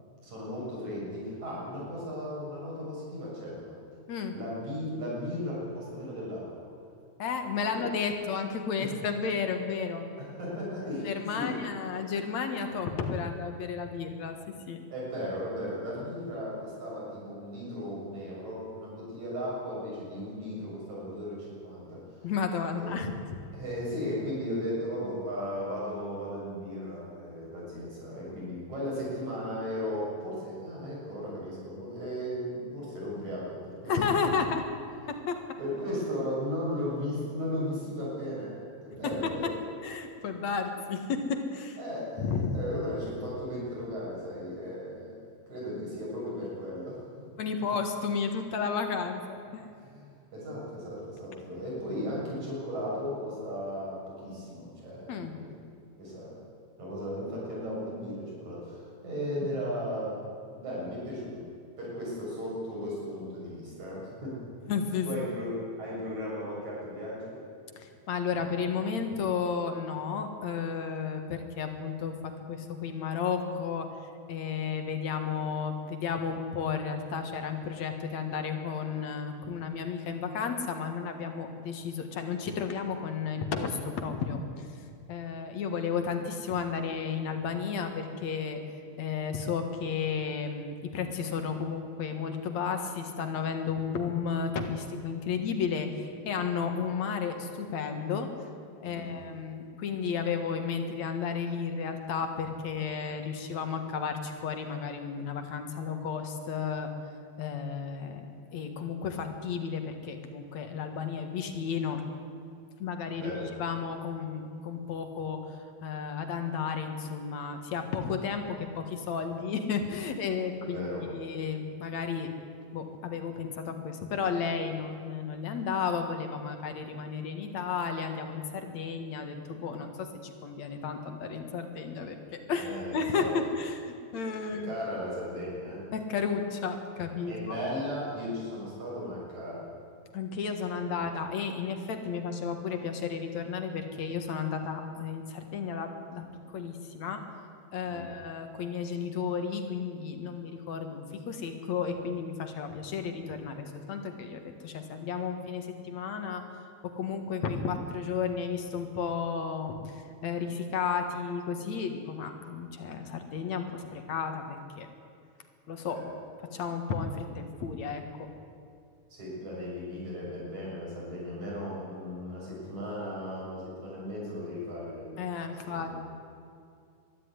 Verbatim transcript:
sono molto freddi. Ah, una cosa, una nota positiva c'è. Mm. La, bi- la birra costa meno dell'acqua. Eh, me l'hanno detto anche questo, è vero, è vero. Germania, Germania top per andare a bere la birra, sì sì. È vero, è vero. La birra costava tipo un litro un euro, una bottiglia d'acqua invece di un litro costava due euro e cinquanta. Madonna. Eh, sì, e quindi ho detto, vabbè, va- vado, vado in birra, eh, pazienza. E quindi quella settimana ero, forse, ah, ecco, ora capisco, eh, forse ero ubriaco, per questo, per questo non l'ho vis- non l'ho vissuta bene. È vero, è vero. Può darsi. Eh, eh, ora c'è quanto da interrogare, sai, eh, credo che sia proprio per quello. Con i postumi e tutta la vacanza. Esatto, esatto, esatto. E poi anche il cioccolato costa pochissimo, cioè, Mm. questa è una cosa, infatti andavo da birra il cioccolato. Ed era bello, mi è piaciuto, per questo, sotto questo punto di vista. Sì, Tu hai, sì. pro- hai in programma qualche altro viaggio? Ma allora per il momento no, eh, perché appunto ho fatto questo qui in Marocco e vediamo, vediamo un po', in realtà c'era il progetto di andare con, con una mia amica in vacanza, ma non abbiamo deciso, cioè non ci troviamo con il posto proprio. Eh, io volevo tantissimo andare in Albania perché eh, so che i prezzi sono comunque molto bassi, stanno avendo un boom turistico incredibile e hanno un mare stupendo. Ehm, quindi avevo in mente di andare lì in realtà perché riuscivamo a cavarci fuori magari una vacanza low cost eh, e comunque fattibile perché comunque l'Albania è vicino, magari Eh, riuscivamo con, con poco eh, ad andare, insomma, sia poco tempo che pochi soldi e è vero. quindi magari boh, avevo pensato a questo, però lei non, non le andava, voleva magari rimanere in Italia, andiamo in Sardegna, ho detto boh, non so se ci conviene tanto andare in Sardegna perché Eh, so, è eh, cara la Sardegna, eh. è caruccia, È capito? bella, io ci sono stato, ma è cara. Anche io sono andata e in effetti mi faceva pure piacere ritornare perché io sono andata in Sardegna da, da piccolissima eh, con i miei genitori, quindi non mi ricordo un fico secco e quindi mi faceva piacere ritornare, soltanto che io ho detto, cioè se andiamo un fine settimana o comunque quei quattro giorni hai visto un po' eh, risicati così, dico ma cioè, Sardegna è un po' sprecata perché lo Eh, so, facciamo un po' in fretta e furia, ecco. Sì, la devi vivere per bene la Sardegna, almeno una settimana, una settimana e mezzo lo devi fare, Eh, devi infatti.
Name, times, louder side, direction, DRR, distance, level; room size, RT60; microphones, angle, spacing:
voice 1, 0.2-3.8 4.3-6.6 7.7-7.8 8.8-8.9 10.2-11.6 14.9-22.2 22.8-23.0 23.5-34.4 35.6-39.6 41.8-45.2 45.5-47.2 49.8-55.5 56.0-56.4 56.8-60.2 60.5-61.5 61.8-64.7 65.0-67.4 98.9-99.2 113.2-113.5 120.7-121.1 132.5-133.5 134.4-135.9 137.3-139.7 140.8-141.1 147.9-148.1 165.9-166.1 169.1-175.1 175.6-176.0, equal, 75° right, -5 dB, 8.4 m, -36 dB
voice 2, 7.2-10.1 11.0-14.8 22.2-23.1 33.9-34.7 35.1-35.6 39.0-39.5 39.8-41.8 42.2-42.6 47.4-49.6 55.1-55.4 64.7-65.1 67.8-73.9 74.3-84.7 85.1-88.6 89.0-98.3 98.8-106.9 107.4-108.3 108.5-112.0 112.8-113.3 113.6-120.9 121.1-122.3 122.7-130.1 130.4-133.9 134.1-134.7 135.9-137.6 140.1-146.3 146.5-147.3 147.7-156.4 156.8-164.9 165.7-166.0 166.5-168.3 175.2-176.1, left 6 dB, 70° left, 6 dB, 2.9 m, -33 dB
22.0 x 13.0 x 9.8 m, 2.4 s
omnidirectional pair, 3.3 m